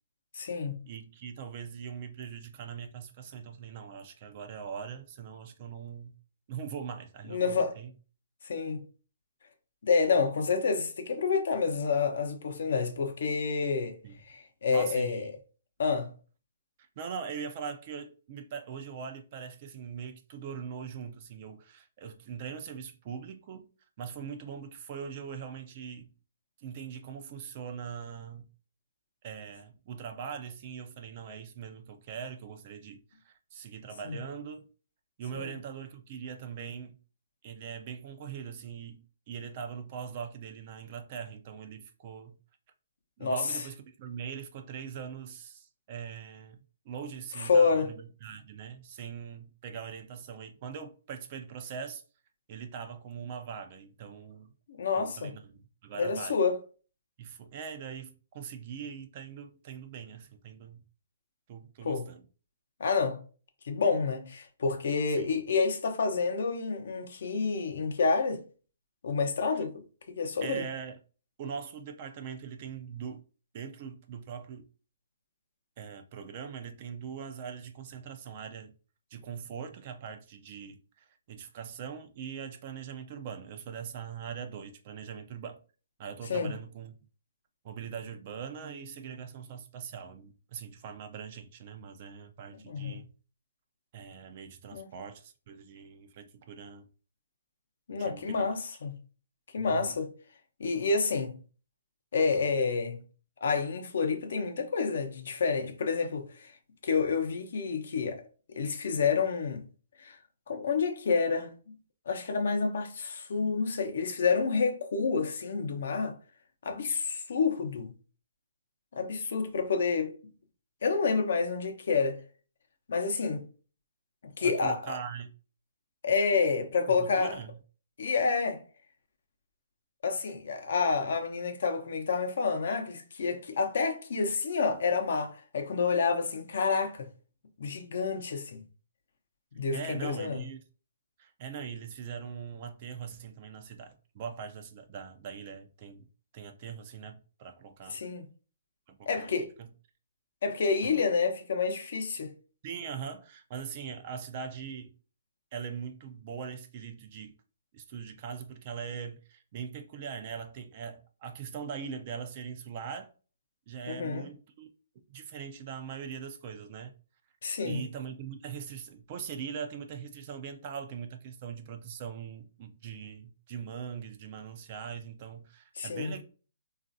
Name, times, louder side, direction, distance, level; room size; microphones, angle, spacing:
voice 1, 0.3-0.8 7.3-7.8 8.4-8.8 9.8-14.0 14.2-15.3 15.8-16.1 34.1-34.2 35.3-35.5 43.2-43.4 47.4-47.9 54.7-55.3 56.0-56.6 61.8-62.1 62.8-63.2 63.6-68.4 69.0-70.7 86.3-86.5 92.7-93.0 94.7-94.9 97.9-98.9 99.5-100.1 100.6-101.4 102.1-103.0 103.4-106.5 106.8-108.2 108.5-109.6 110.0-110.2 110.5-111.7 112.1-116.2 116.6-117.9 118.9-120.1 120.8-122.2 122.9-123.4 124.2-125.0 126.0-127.4 128.0-128.6 130.0-137.1 137.6-138.6 139.5-140.4 147.9-148.3 149.1-149.5 150.4-152.3 163.9-164.2 167.4-167.8 175.8-176.2, left 5 dB, 65° left, 0.6 m, -29 dB
voice 2, 0.9-6.2 6.5-7.9 14.0-14.1 14.7-15.3 16.8-23.7 24.0-26.1 26.6-28.5 29.2-34.7 35.2-37.0 37.4-42.4 43.2-46.6 46.9-52.0 52.5-54.5 54.9-56.4 57.2-60.8 61.5-62.2 65.2-65.3 69.5-69.6 70.4-71.0 71.4-73.2 73.5-74.7 75.8-78.7 79.1-85.6 86.0-87.0 87.6-93.1 93.9-96.9 98.0-98.5 99.6-100.0 124.4-125.3 126.9-127.5 139.7-140.6 141.2-146.1 146.3-148.0 148.9-149.7 150.8-150.9 152.6-154.9 155.5-157.4 157.7-163.1 163.7-164.7 165.1-166.9 167.6-176.2, right 7 dB, 40° right, 0.4 m, -41 dB
3.1 x 2.4 x 2.6 m
hypercardioid pair, 150°, 0 cm